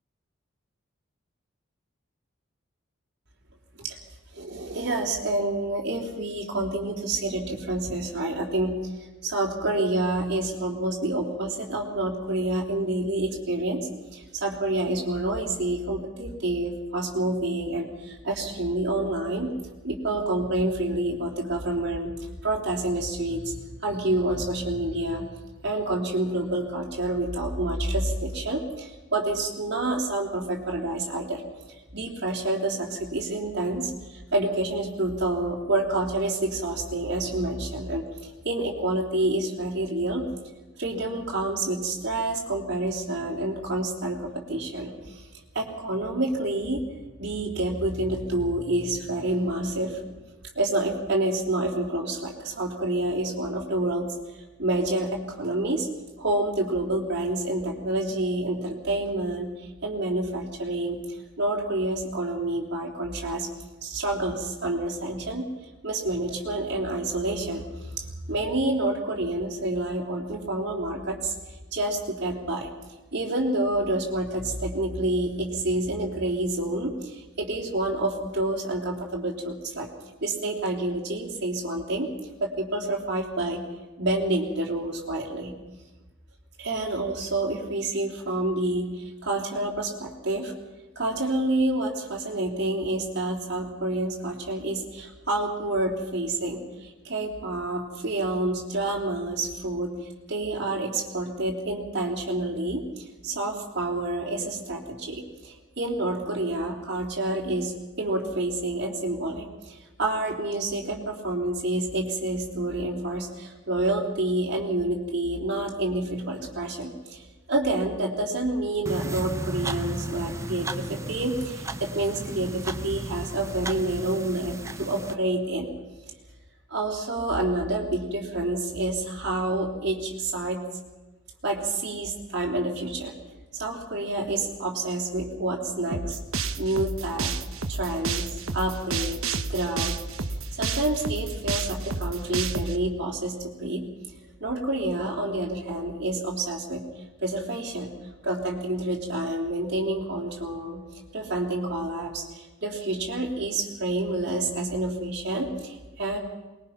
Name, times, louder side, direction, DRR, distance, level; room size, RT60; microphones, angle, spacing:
voice 1, 4.3-8.9 9.2-13.8 14.1-19.5 19.8-25.3 25.6-31.4 31.7-40.2 40.8-45.3 45.5-46.8 47.2-50.0 50.6-54.1 54.3-55.9 56.2-63.5 63.8-65.5 65.8-71.3 71.7-72.7 73.1-79.9 80.2-82.1 82.4-83.6 84.0-85.5 86.6-90.5 91.0-107.7 108.0-125.7 126.7-130.6 131.4-133.1 133.5-136.2 136.6-137.3 137.7-140.3 140.5-143.8 144.4-150.8 151.1-156.2, right 2 dB, 55° right, -3 dB, 3.5 m, -28 dB
sound 1, 118.9-125.1, right 2 dB, 15° right, 0.6 m, -35 dB
sound 2, 135.9-142.8, right 4 dB, 80° right, 1.1 m, -30 dB
24.0 x 21.0 x 5.9 m, 1.1 s
head